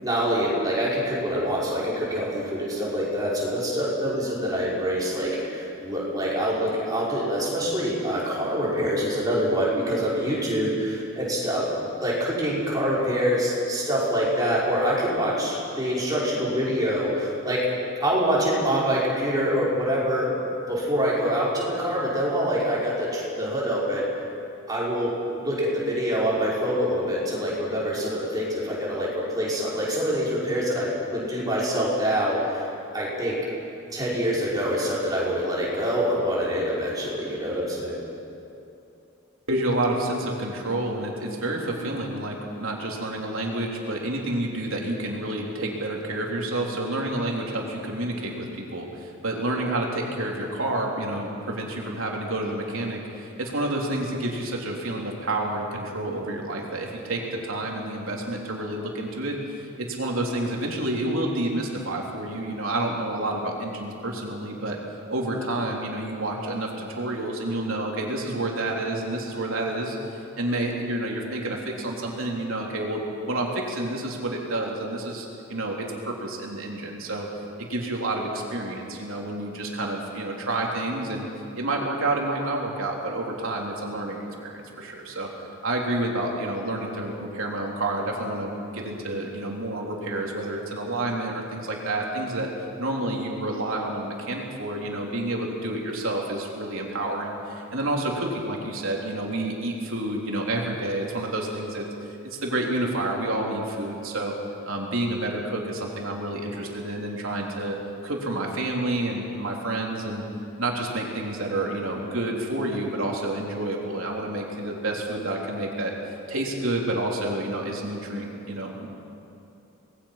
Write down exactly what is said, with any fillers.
Not only like, I can cook what I want, so I can cook healthy food and stuff like that, so that's stuff that was something that I embrace, like, l like, I'll like, I'll do especially, uh, car repairs is another one because of YouTube and stuff, like cooking, car repairs, stuff like that, where I can watch the instructional video, like, I'll watch it on my computer or whatever before I go out to the car, but then while, like, I got the tr the hood open, I will look at the video on my phone a little bit to, like, remember some of the things if I gotta, like, replace some like, some of these repairs that I would do myself now, I think ten years ago is something I would've let it go or wanted it eventually, you know what I'm saying? Gives you a lot of sense of control, and it it's very fulfilling, like, not just learning a language, but anything you do that you can really take better care of yourself, so learning a language helps you communicate with people, but learning how to take care of your car, you know, prevents you from having to go to the mechanic. It's one of those things that gives you such a feeling of power and control over your life that if you take the time and the investment to really look into it, it's one of those things eventually it will demystify for you, you know, I don't know a lot about engines personally, but over time, you know, you watch enough tutorials and you'll know, "Okay, this is where that is, and this is where that is," and may you know, you're making a fix on something and you know, "Okay, well, what I'm fixing, this is what it does, and this is, you know, its purpose in the engine." So, it gives you a lot of experience, you know, when you just kind of, you know, try things and it might work out, it might not work out, but over time, it's a learning experience for sure. So, I agree with about, you know, learning to repair my own car. I definitely wanna get into, you know, more repairs, whether it's an alignment or things like that, things that normally you rely on a mechanic for, you know, being able to do it yourself is really empowering. And then also cooking, like you said, you know, we eat food, you know, every day. It's one of those things that it's the great unifier. We all eat food. So, um, being a better cook is something I'm really interested in and trying to cook for my family and my friends and not just make things that are, you know, good for you, but also enjoyable. And I wanna make the best food that I can make that tastes good, but also, you know, is nutrient, you know?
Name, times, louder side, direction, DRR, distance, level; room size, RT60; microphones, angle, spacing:
voice 1, 0.0-17.7 18.0-24.1 24.7-32.7 32.9-33.4 33.9-38.0, equal, 20° right, -6 dB, 5.3 m, -25 dB
voice 2, 39.5-64.8 65.1-70.0 70.4-77.3 77.6-81.3 81.6-85.3 85.6-92.5 92.8-104.3 104.7-107.8 108.0-110.2 110.6-115.9 116.3-118.9, right 1 dB, 75° right, -1 dB, 3.6 m, -29 dB
25.5 x 20.0 x 5.9 m, 2.7 s
head